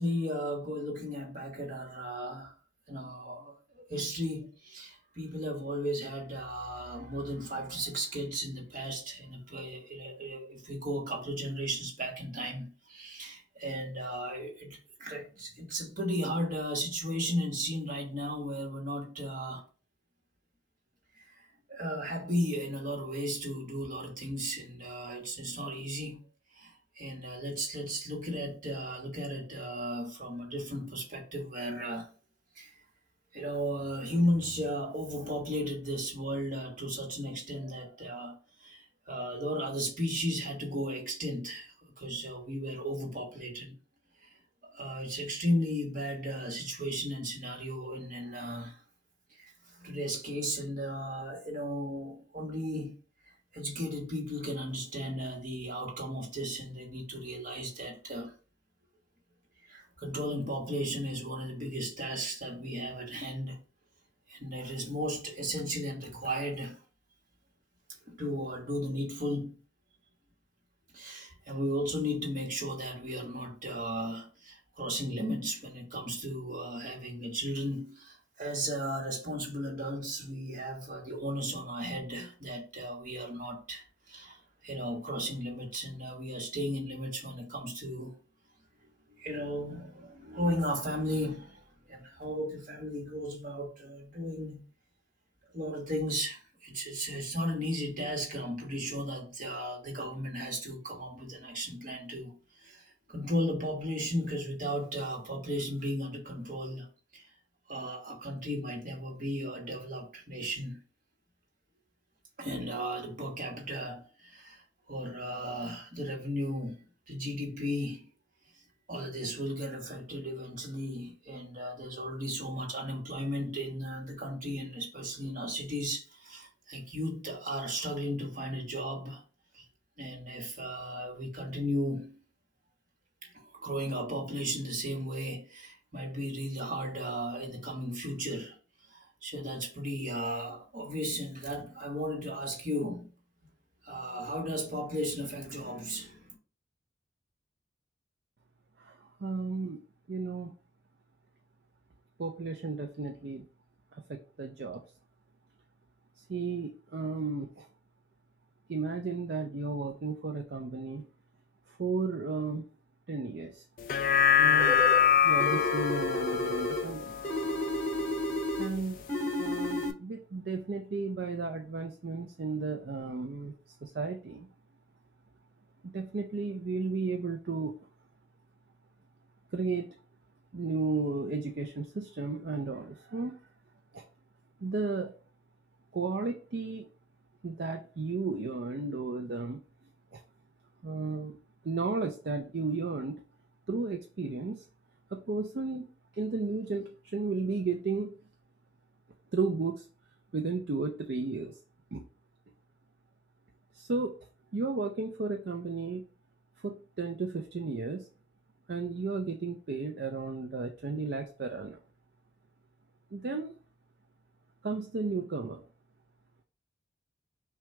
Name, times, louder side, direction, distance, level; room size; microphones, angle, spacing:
voice 1, 0.0-2.5 2.9-3.5 3.9-19.6 21.2-26.2 26.5-32.1 32.5-32.7 33.3-43.7 44.2-44.4 44.6-48.8 49.4-53.0 53.5-58.3 59.7-63.6 64.3-66.8 68.1-69.6 70.9-88.1 89.2-91.6 91.9-94.6 95.5-106.9 107.1-107.3 107.7-110.8 112.4-118.1 118.9-129.2 129.5-129.6 130.0-132.2 133.2-138.6 138.9-143.1 143.8-146.3, equal, 45° right, 1.3 m, -35 dB
voice 2, 148.8-149.8 150.1-150.5 152.2-153.4 153.9-154.8 156.2-157.7 158.7-161.1 161.7-162.7 163.1-163.6 164.4-164.8 165.2-167.2 168.6-169.0 169.4-173.5 173.8-174.5 175.8-177.8 179.5-180.0 180.5-183.4 183.9-184.1 184.6-185.1 185.9-186.9 187.4-189.6 190.1-190.2 190.8-191.4 191.6-193.2 193.7-194.6 195.1-198.1 199.3-199.9 200.3-201.6 201.9-202.0 203.7-204.1 204.5-206.0 206.6-208.1 208.7-211.8 213.1-213.6 214.6-215.6, right 4 dB, 60° right, 0.4 m, -34 dB
Tanpura note C sharp, 163.8-168.4 168.8-168.9, left 8 dB, 45° left, 0.3 m, -25 dB
sound 1, 164.6-165.1 165.4-166.9 167.2-168.8 169.1-169.9, left 1 dB, 10° left, 1.1 m, -32 dB
5.9 x 2.3 x 3.4 m
head